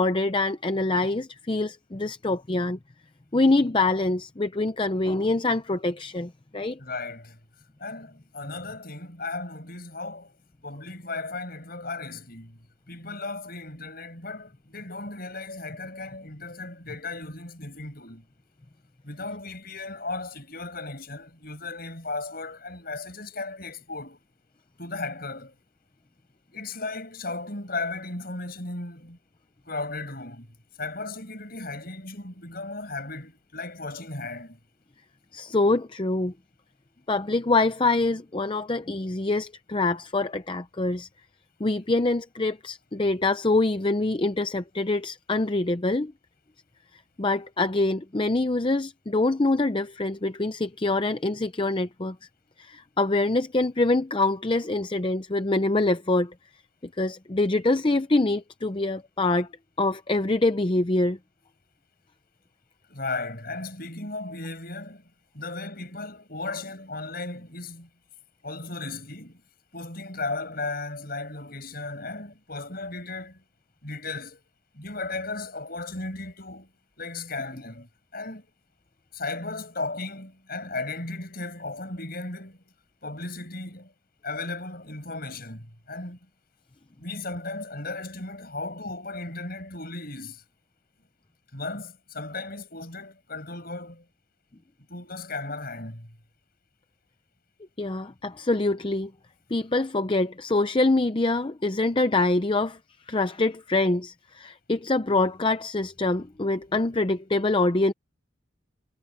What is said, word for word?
recorded and analyzed feels dystopian. We need balance between convenience and protection, right? Right. And another thing I have noticed how public Wi-Fi network are risky. People love free internet, but they don't realize hacker can intercept data using sniffing tool. Without V P N or secure connection, username, password, and messages can be exported to the hacker. It's like shouting private information in crowded room. Cybersecurity hygiene should become a habit like washing hand. So true. Public Wi Fi is one of the easiest traps for attackers. V P N encrypts data so even we intercepted it's unreadable. But again, many users don't know the difference between secure and insecure networks. Awareness can prevent countless incidents with minimal effort because digital safety needs to be a part of everyday behavior. Right. And speaking of behavior, the way people overshare online is also risky. Posting travel plans, live location, and personal detail, details give attackers opportunity to like scam them. And cyber stalking and identity theft often begin with publicity, available information, and we sometimes underestimate how to open internet truly is. Once sometime is posted, control go to the scammer hand. Yeah, absolutely. People forget social media isn't a diary of trusted friends. It's a broadcast system with unpredictable audience.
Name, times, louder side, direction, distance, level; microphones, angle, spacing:
voice 1, 0.0-2.8 3.3-6.8 35.3-36.3 37.1-41.1 41.6-46.1 46.9-52.2 52.6-56.3 57.0-59.5 59.8-61.2 97.8-99.1 99.5-102.8 103.1-107.9, left 2 dB, 25° left, 0.6 m, -25 dB
voice 2, 6.8-7.4 7.8-10.4 10.6-12.6 12.9-18.2 19.0-24.2 24.8-25.5 26.5-29.2 29.7-30.5 30.8-34.6 62.9-65.1 65.3-67.9 68.4-69.4 69.7-73.5 73.8-74.4 74.7-76.7 77.0-78.5 79.1-82.6 83.0-83.9 84.2-86.2 87.0-90.4 91.5-94.1 94.9-96.2, left 3 dB, 45° left, 7.7 m, -36 dB
head